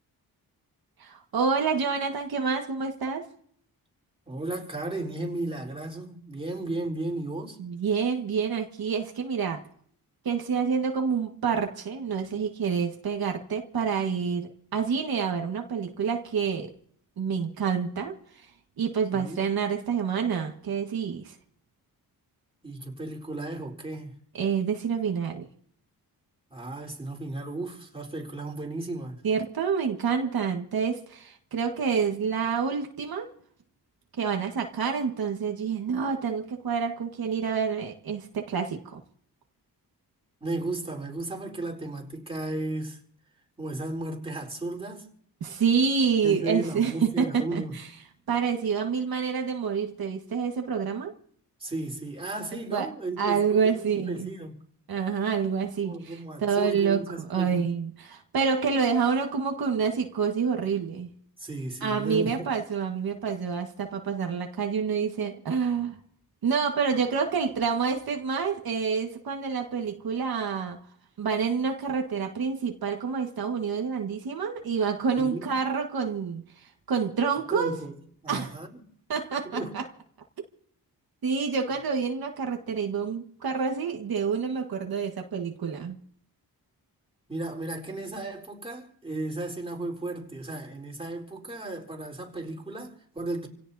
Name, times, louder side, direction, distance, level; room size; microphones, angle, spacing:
voice 1, 1.0-3.3 7.6-9.6 10.3-16.7 17.2-18.5 18.8-21.4 24.3-25.5 29.2-33.3 34.2-39.0 45.4-47.6 48.3-51.1 52.7-52.9 53.2-54.3 54.9-61.1 61.8-66.0 66.4-70.8 71.2-76.4 76.9-77.8 78.3-78.5 79.1-79.8 81.2-86.0, right 6 dB, 75° right, 1.8 m, -28 dB
voice 2, 4.3-7.6 19.1-19.4 22.6-24.1 26.5-29.2 40.4-43.0 43.6-45.1 46.2-47.8 51.6-54.6 55.8-57.6 61.4-62.5 75.2-75.5 77.5-77.9 78.2-78.8 79.5-79.7 87.3-93.5, right 2 dB, 15° right, 4.0 m, -34 dB
28.5 x 17.5 x 2.8 m
wide cardioid pair, 120°, 36 cm